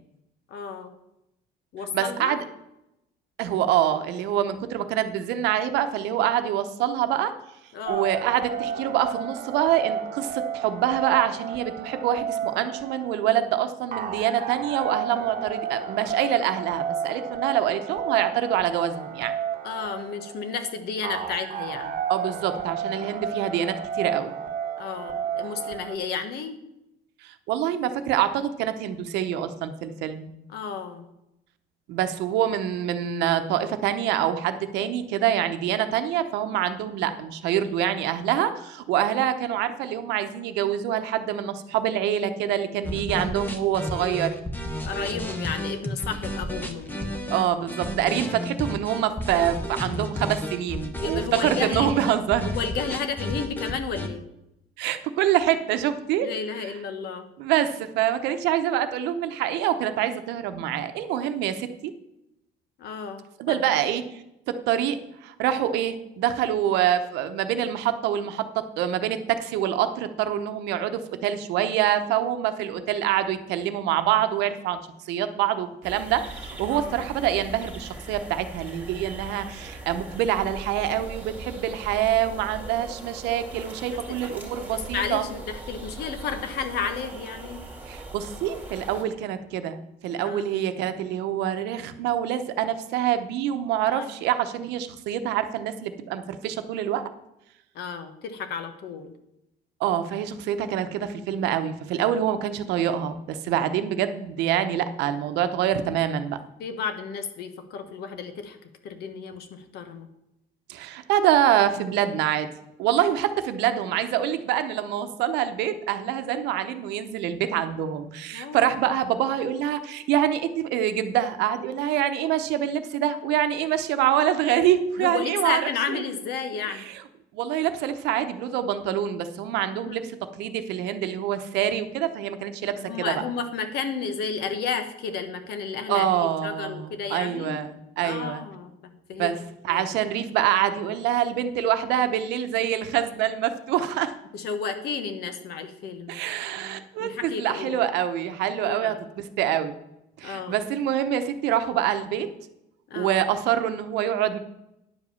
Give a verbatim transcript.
آه، بس وصّلها؟ قعد هو آه، اللي هو من كتر ما كانت بتزن عليه بقى، فاللي هو قعد يوصّلها بقى، آه. وقعدت تحكي له بقى في النُص بقى إن قصة حُبّها بقى عشان هي بتحب واحد اسمه أنشومان والولد ده أصلًا من ديانة تانية وأهلها معترض أ مش قايلة لأهلها، بس قالت له إنها لو قالت لهم هيعترضوا على جوازهم يعني. آه، مش من نفس الديانة بتاعتها يعني. آه بالضبط، عشان الهند فيها ديانات كتيرة أوي. آه، مسلمة هي يعني؟ والله ما فاكرة، أعتقد كانت هندوسية أصلًا في الفيلم. آه. بس وهو من من طائفة تانية أو حد تاني كده يعني ديانة تانية، فهُم عندهم لأ، مش هيرضوا يعني أهلها، وأهلها كانوا عارفة اللي هُم عايزين يجوّزوها لحد من أصحاب العيلة كده اللي كان بييجي عندهم وهو صغير. قرايبهم يعني، ابن صاحب أبوهم. آه بالضبط، ده قاريين فاتحتهم من وهُم في في عندهم خَمَس سنين، يا طب هو وافتكرت إنهم الجهل بيهزروا. هو الجهل هَدَى في الهند كمان والّا إيه؟ في كل حتة شُفتِ؟ لا إله إلا الله. بس، فما كانتش عايزة بقى تقول لهم الحقيقة وكانت عايزة تهرب معاه. المهم يا ستي آه، فضل بقى اتفضلي. إيه، في الطريق راحوا إيه، دخلوا ف ما بين المحطة والمحطة ما بين التاكسي والقطر اضطروا إنهم يقعدوا في أوتيل شوية، فوهُم في الأوتيل قعدوا يتكلموا مع بعض وعرفوا عن شخصيات بعض والكلام ده، وهو الصراحة بدأ ينبهر بالشخصية بتاعتها اللي هي إنها آآ مُقبلة على الحياة أوي وبتحب الحياة وما عندهاش مشاكل وشايفة كل الأمور معلش بسيطة. بدي أحكي لِك، مش هي اللي فارضة حالها عليه يعني؟ بُصّي، في الأول كانت كده، في الأول آه. هي كانت اللي هو رخمة ولازقة نفسها بيه وما أعرفش إيه، عشان هي شخصيتها عارفة الناس اللي بتبقى مفرفشة طول الوقت؟ آه، بتضحك على طول. آه، فهي شخصيتها كانت كده في الفيلم أوي، ففي الأول هو ما كانش طايقها، بس بعدين بجد يعني لأ، الموضوع اتغيّر تمامًا بقى. في بعض الناس بيفكّروا في الواحدة اللي تضحك كتير دي إن هي مش محترمة. لا ده في بلادنا عادي، والله وحتى في بلادهم، عايزة أقول لِك بقى إن لمّا وصّلها البيت أهلها زنّوا عليه إنه ينزل البيت عندهم، فراح آه. بقى باباها يقول لها: "يعني أنتِ" آآ جدها قعد يقول لها: "يعني إيه ماشية باللبس ده، ويعني إيه ماشية مع ولد غريب، هو ويعني إيه ما لبسها كان أعرفش عامل إيه." إزاي يعني؟ والله لابسة لبس عادي بلوزة وبنطلون، بس هُم عندهم لبس تقليدي في الهند اللي هو الساري وكده، فهي ما كانتش لابسة هم كده بقى. هم في مكان زي الأرياف كده، المكان اللي أهلها فيه شجر آه، وكده يعني؟ أيوه، أيوه. آه، ف بس فهمتِك. عشان ريف بقى قعد يقول لها: "البنت لوحدها بالليل زي الخزنة المفتوحة." أنتِ شوّقتيني إني أسمع الفيلم. إمم، بس بيحكي لأ في حلو إيه؟ أوي، حلو أوي آه. هتتبسطي أوي. بس آه. المهم يا ستي راحوا بقى البيت، آه. وأصرّوا إن هو يقعد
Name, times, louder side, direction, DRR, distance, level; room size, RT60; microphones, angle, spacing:
voice 1, 0.5-0.9 1.7-2.4 7.7-8.1 19.6-22.0 24.8-26.6 30.5-31.1 44.8-47.2 51.0-51.9 52.4-54.2 56.2-57.2 62.8-63.7 76.7-76.9 83.9-84.0 84.7-87.6 90.2-90.5 93.9-94.0 97.7-99.1 106.6-108.6 108.8-110.1 118.3-118.7 125.0-126.8 129.8-130.0 132.9-137.6 138.0-139.4 139.7-139.9 144.3-146.2 146.6-147.8 148.6-149.0 150.2-150.6 152.9-153.1, left 6 dB, 70° left, 9 dB, 1.3 m, -32 dB
voice 2, 1.9-2.4 3.4-7.3 7.9-19.3 22.1-24.3 27.2-30.3 31.9-44.4 47.3-52.5 54.8-56.3 56.6-56.7 57.4-61.9 63.4-74.8 75.1-85.2 87.9-97.0 99.8-106.4 110.7-112.5 112.8-126.0 126.7-127.0 127.3-133.1 135.9-138.4 139.2-139.4 139.6-144.1 146.1-149.7 150.2-152.3 152.9-154.4, right 11 dB, 90° right, 9 dB, 0.8 m, -25 dB
sound 1, 7.9-26.0, right 8 dB, 50° right, 1.0 m, -32 dB
sound 2, 42.8-54.1, equal, 10° left, 1.0 m, -32 dB
sound 3, 75.8-89.0, right 2 dB, 10° right, 2.3 m, -40 dB
10.0 x 5.0 x 6.9 m, 0.86 s
cardioid pair, 110°, 17 cm